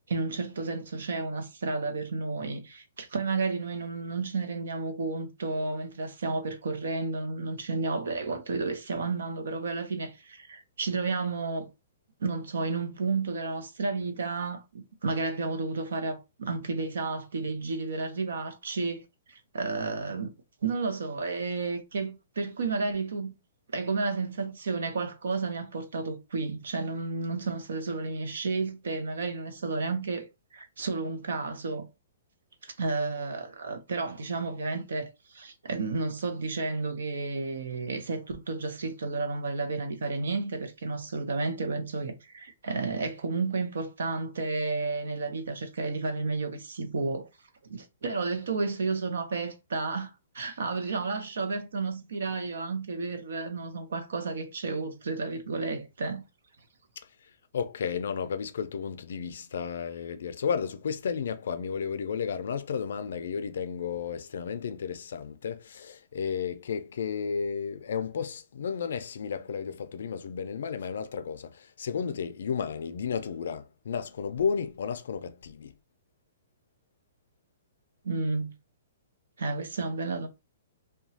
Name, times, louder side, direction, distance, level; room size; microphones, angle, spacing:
voice 1, 0.1-11.7 12.2-19.0 19.3-20.3 20.6-23.3 23.7-31.9 32.6-47.2 47.7-50.1 50.3-56.2 78.0-78.5 79.4-80.3, right 3 dB, 85° right, 0.7 m, -32 dB
voice 2, 57.0-75.7, left 6 dB, 65° left, 0.3 m, -33 dB
2.9 x 2.2 x 2.7 m
hypercardioid pair, 170°, 0 cm